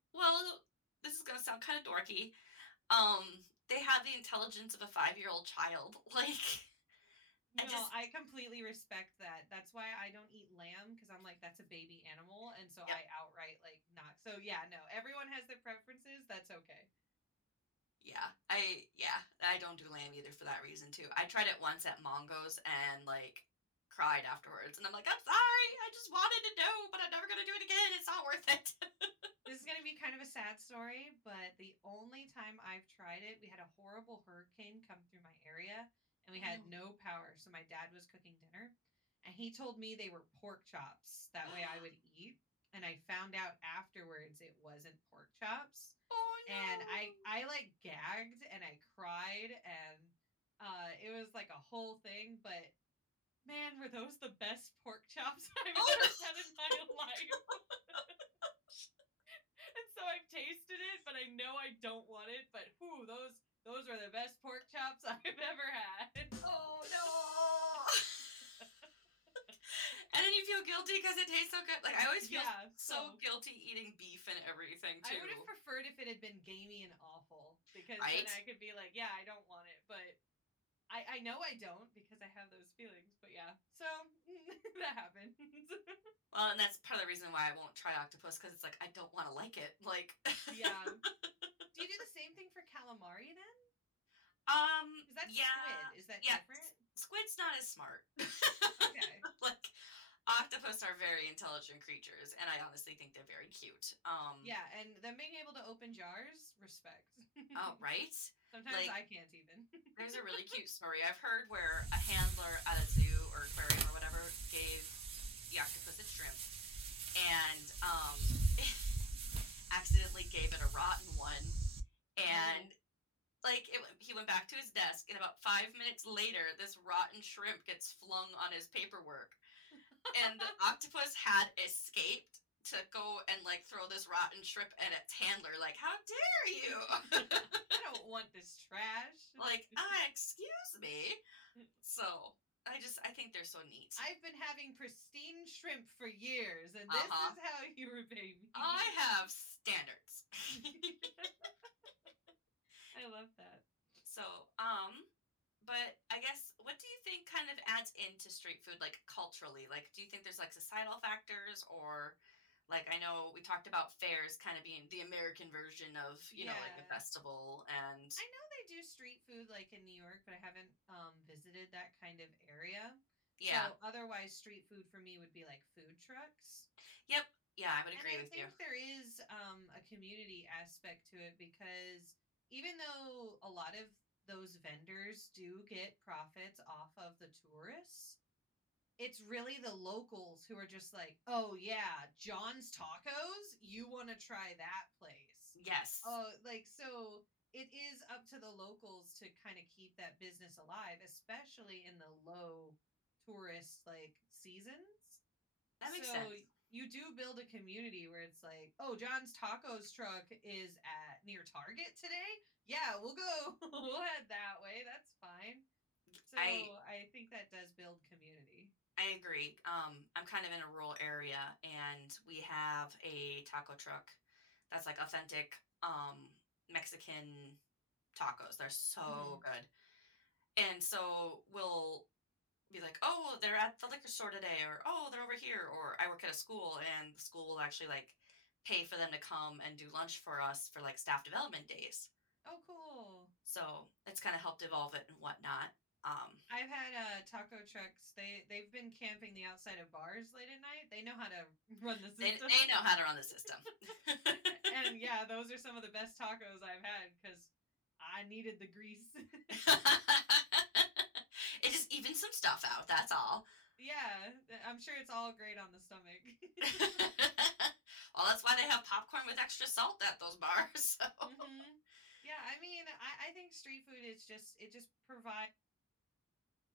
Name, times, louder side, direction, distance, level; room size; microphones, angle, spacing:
voice 1, 0.1-0.6 1.0-6.7 7.1-7.2 7.6-7.8 12.9-13.0 18.0-23.3 23.9-28.6 36.4-36.5 41.4-41.7 46.1-47.1 55.7-56.1 58.7-58.9 66.4-68.7 69.6-72.4 72.9-75.4 77.7-78.4 86.3-88.5 88.8-90.6 94.5-95.0 95.3-95.9 96.2-96.4 97.0-98.9 99.4-104.5 107.5-108.3 108.7-108.9 110.0-115.0 115.5-116.4 116.7-118.3 118.6-119.0 119.3-121.5 122.2-122.7 123.4-129.7 130.1-130.3 130.6-132.2 132.6-137.4 139.4-141.5 141.8-142.3 142.7-144.0 146.9-147.3 148.5-149.9 150.3-150.7 152.7-152.9 154.1-155.0 155.7-162.1 162.7-168.2 173.4-173.7 176.8-177.2 177.6-178.5 195.5-196.0 205.8-206.3 216.1-216.7 219.0-224.0 224.7-225.4 225.8-226.3 226.7-227.5 228.2-229.6 230.6-232.0 232.7-238.0 238.6-242.1 243.5-243.8 244.2-245.7 246.0-246.4 252.2-254.3 259.5-261.0 261.3-263.6 266.6-271.3 271.9-272.3, left 4 dB, 85° left, 1.0 m, -39 dB
voice 2, 7.5-16.9 29.5-35.9 36.2-38.7 39.2-42.3 42.7-45.9 46.5-50.1 50.6-52.7 53.4-57.3 59.3-63.3 63.6-66.4 72.2-73.2 75.0-80.1 80.9-86.0 90.5-91.0 91.7-93.7 95.1-96.7 98.8-99.2 104.4-107.7 108.5-109.6 110.3-110.4 122.3-122.7 130.0-130.5 136.7-136.8 137.3-137.4 137.8-139.3 141.6-141.7 144.0-148.8 150.5-150.6 151.2-151.3 152.9-153.6 153.9-154.0 166.3-167.0 168.2-173.0 173.4-176.6 177.9-182.1 182.5-183.9 184.3-188.1 189.0-195.5 196.0-197.2 197.5-202.7 203.3-205.0 205.8-206.4 206.7-215.6 216.3-218.7 229.1-229.4 242.4-243.3 246.5-252.7 253.6-254.0 254.3-257.5 258.0-259.3 263.8-266.3 271.2-271.8 272.2-275.5, left 1 dB, 5° left, 0.9 m, -49 dB
sound 1, 66.2-69.0, left 4 dB, 65° left, 0.5 m, -55 dB
sound 2, 111.5-121.8, right 2 dB, 25° right, 0.3 m, -39 dB
2.3 x 2.2 x 2.6 m
head